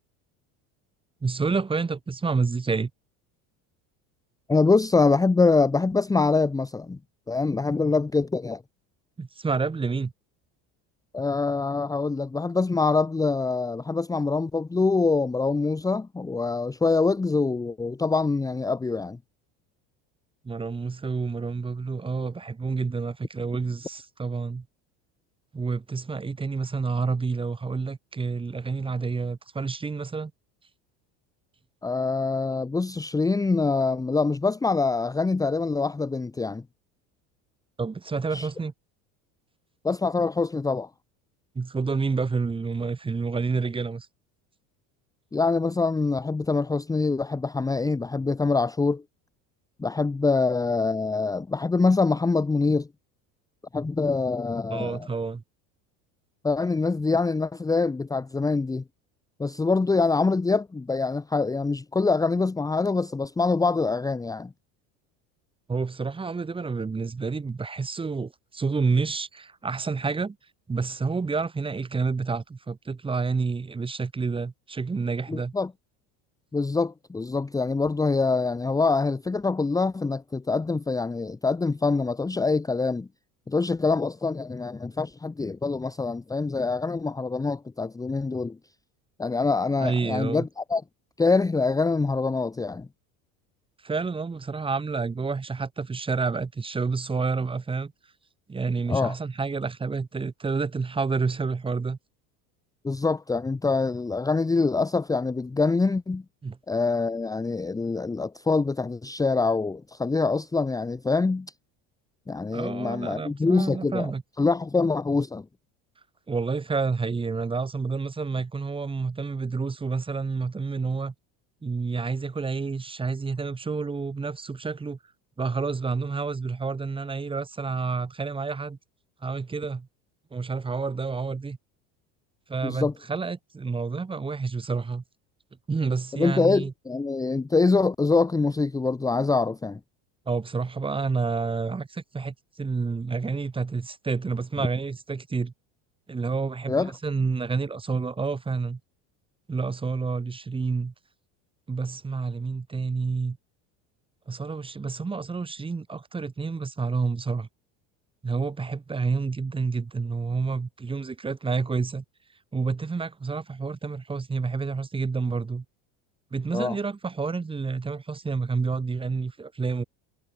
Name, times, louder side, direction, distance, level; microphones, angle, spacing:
voice 1, 1.2-2.9 9.2-10.1 20.4-24.7 25.5-30.3 37.8-38.7 41.6-44.1 54.7-55.4 65.7-70.4 70.7-75.5 89.8-90.5 93.8-97.9 98.5-102.0 106.4-106.6 112.5-114.2 116.3-121.1 121.6-125.0 125.4-128.8 129.2-129.9 130.3-131.6 132.5-135.0 135.7-136.7 140.3-145.5 146.1-148.8 149.5-150.9 151.7-153.4 154.3-157.5 158.2-162.0 162.5-165.6 166.3-169.8, right 4 dB, 15° right, 1.9 m, -29 dB
voice 2, 4.5-7.0 7.3-8.6 11.1-19.2 31.8-36.6 38.3-38.5 39.8-40.9 45.3-49.0 49.8-52.9 53.7-55.1 56.4-58.8 59.4-64.5 75.3-75.7 76.5-83.1 83.5-88.6 89.2-90.8 91.2-92.9 98.9-99.1 102.8-106.2 106.7-111.5 112.3-114.1 114.4-115.4 132.6-132.9 136.1-139.8 146.7-146.9 166.5-166.8, left 4 dB, 10° left, 1.1 m, -25 dB
cardioid pair, 135°, 37 cm